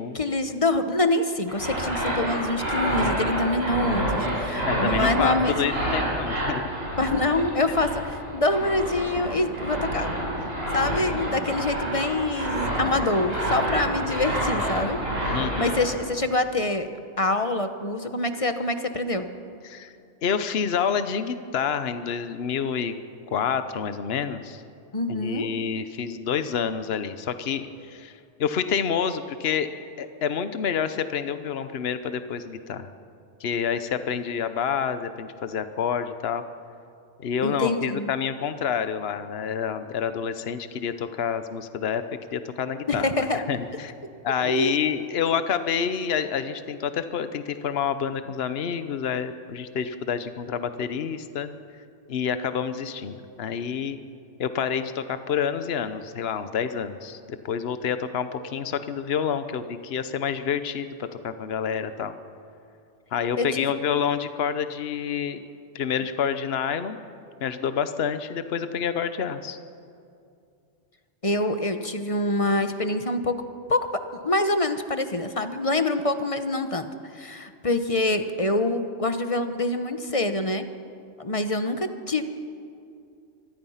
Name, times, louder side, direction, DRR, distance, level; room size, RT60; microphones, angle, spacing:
voice 1, 0.1-5.5 7.0-10.1 10.4-15.0 15.6-16.9 17.2-19.3 24.9-25.5 37.4-38.1 42.9-43.4 44.4-44.8 63.4-63.7 71.2-73.3 73.7-73.9 74.2-80.6 81.2-82.2, left 2 dB, 30° left, 8 dB, 1.1 m, -25 dB
sound 1, 1.5-15.9, right 1 dB, 60° right, 5.3 m, -28 dB
voice 2, 4.7-6.6 15.3-15.8 19.6-19.9 20.2-22.9 23.3-24.6 25.1-28.1 28.4-29.7 30.0-32.9 33.4-36.4 37.2-42.0 42.3-43.9 44.2-51.5 52.1-54.0 54.4-62.1 63.1-65.4 65.7-67.0 67.4-69.6, left 7 dB, 60° left, 11 dB, 1.1 m, -28 dB
25.0 x 20.5 x 5.7 m, 2.5 s
omnidirectional pair, 1.2 m